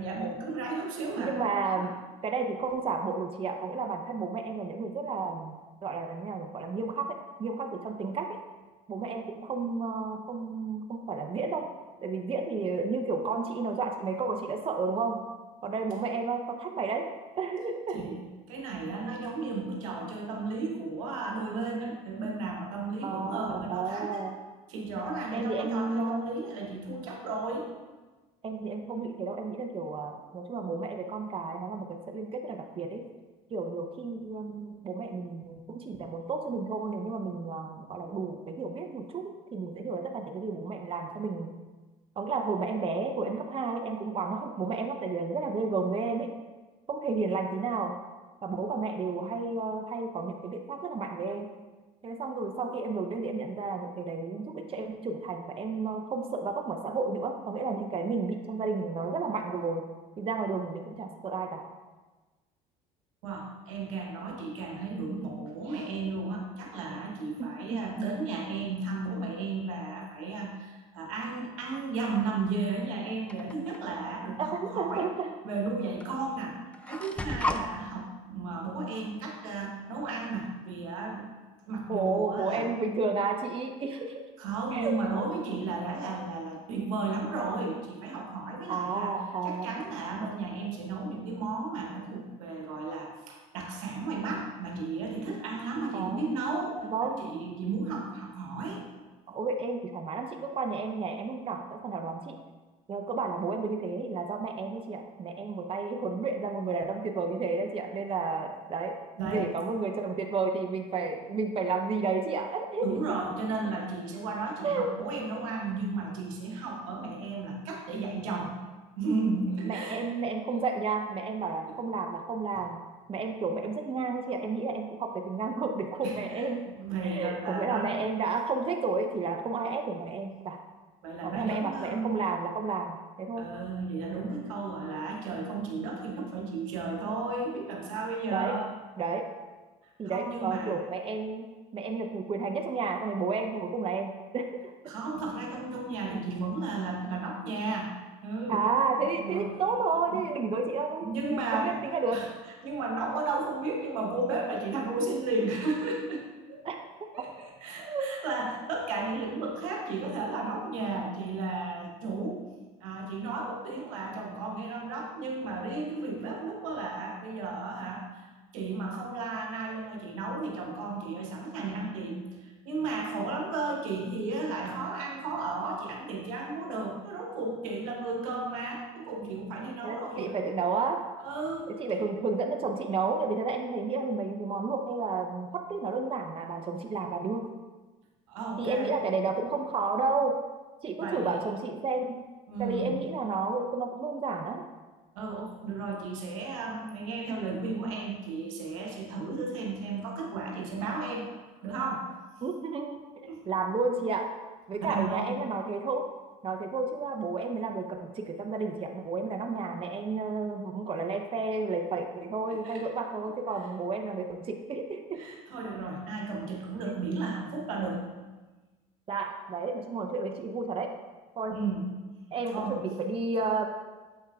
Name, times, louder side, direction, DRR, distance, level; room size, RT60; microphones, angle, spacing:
voice 1, 0.0-1.4 1.7-1.9 17.9-24.2 24.7-27.7 63.2-75.1 75.4-76.6 76.9-81.3 81.7-82.7 84.4-89.2 89.4-96.9 97.2-98.9 109.2-109.5 112.8-118.5 119.0-120.0 126.0-128.0 131.0-132.3 133.3-138.7 140.0-140.8 144.9-147.9 148.2-148.6 149.0-149.6 150.1-150.2 151.0-152.3 152.6-156.6 157.1-162.5 162.8-180.5 181.2-182.0 188.3-189.0 191.0-191.4 192.5-193.0 195.1-202.1 203.2-203.4 204.8-205.4 212.6-212.8 215.1-218.1 221.5-221.9 222.5-222.8, right 3 dB, 85° right, 0 dB, 1.0 m, -34 dB
voice 2, 1.2-1.9 2.2-8.4 8.9-11.7 12.0-15.2 15.6-17.1 17.4-18.0 23.0-24.4 25.3-26.3 28.4-33.0 33.5-41.5 42.2-46.3 46.9-48.0 48.4-51.5 52.0-59.8 60.2-61.7 67.4-67.9 74.4-75.3 81.9-84.2 84.7-84.9 88.7-89.8 95.9-96.2 96.9-97.2 99.3-102.4 102.9-109.0 109.3-113.2 114.6-114.9 119.7-122.8 123.1-126.6 127.0-130.6 131.2-133.5 138.3-138.5 139.0-139.3 140.0-141.5 141.7-144.9 148.5-151.1 151.4-152.2 156.6-156.8 157.9-158.2 179.8-181.0 181.8-187.5 188.6-190.4 190.8-192.2 192.6-194.6 202.4-204.3 204.7-206.1 206.4-215.2 219.1-220.9 221.4-221.6 222.3-223.7, right 4 dB, 35° right, 4 dB, 0.6 m, -32 dB
sound 1, 73.3-73.8 75.0-75.1 76.0-76.1 76.4-77.7, left 1 dB, 5° left, 0.4 m, -33 dB
7.5 x 5.6 x 2.3 m, 1.2 s
hypercardioid pair, 70°, 17 cm